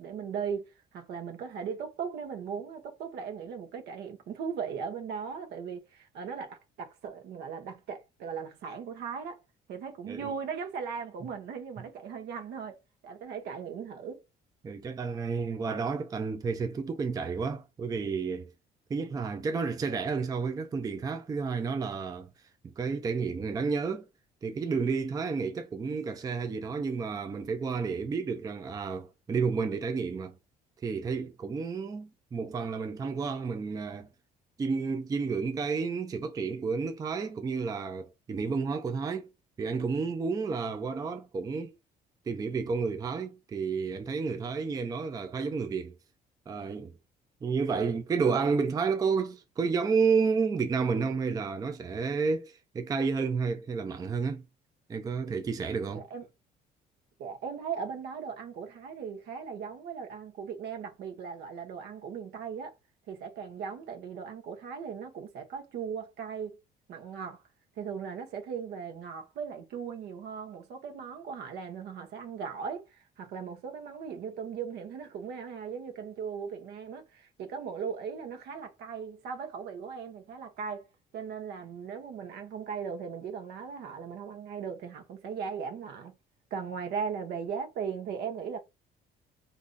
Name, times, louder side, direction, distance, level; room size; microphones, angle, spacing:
voice 1, 0.0-9.4 9.7-12.8 13.0-14.2 55.9-56.3 57.2-62.7 63.1-66.6 66.9-67.4 67.8-80.9 81.1-86.1 86.5-88.6, right 6 dB, 75° right, 0.9 m, -38 dB
voice 2, 14.6-18.5 18.9-22.3 22.6-24.1 24.4-30.3 30.8-34.1 34.6-39.3 39.6-41.8 42.3-45.9 46.5-46.9 47.4-54.4 54.9-56.0, right 5 dB, 20° right, 0.4 m, -31 dB
3.5 x 2.6 x 2.5 m
cardioid pair, 110°, 17 cm